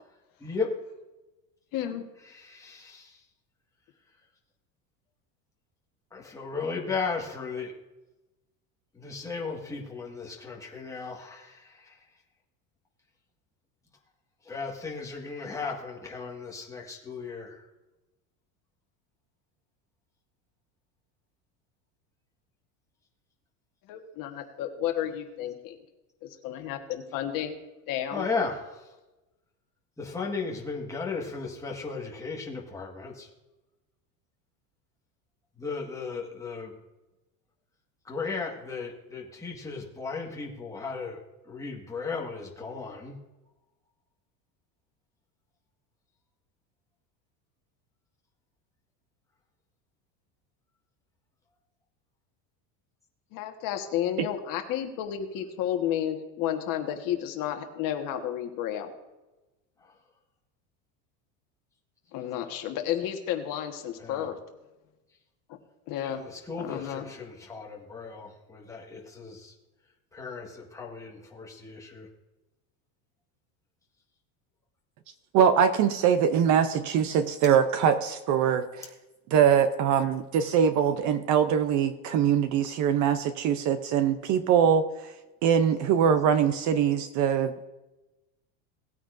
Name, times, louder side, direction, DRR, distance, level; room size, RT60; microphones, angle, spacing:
voice 1, 0.4-0.7 2.2-3.2 6.1-7.7 8.9-12.0 14.4-17.6 28.1-28.9 30.0-33.3 35.6-36.7 38.0-43.2 59.8-59.9 64.0-64.3 66.0-69.5 70.1-72.1, left 4 dB, 5° left, -2 dB, 1.6 m, -36 dB
voice 2, 1.7-2.0 23.9-25.8 26.2-27.5 27.9-28.3 53.3-58.9 62.1-64.4 65.9-66.2 66.6-67.1, left 10 dB, 45° left, 5 dB, 1.4 m, -32 dB
voice 3, 75.3-78.9 79.3-84.9 85.4-87.6, right 8 dB, 40° right, 11 dB, 0.6 m, -23 dB
18.0 x 9.0 x 2.6 m, 1.1 s
cardioid pair, 160°, 44 cm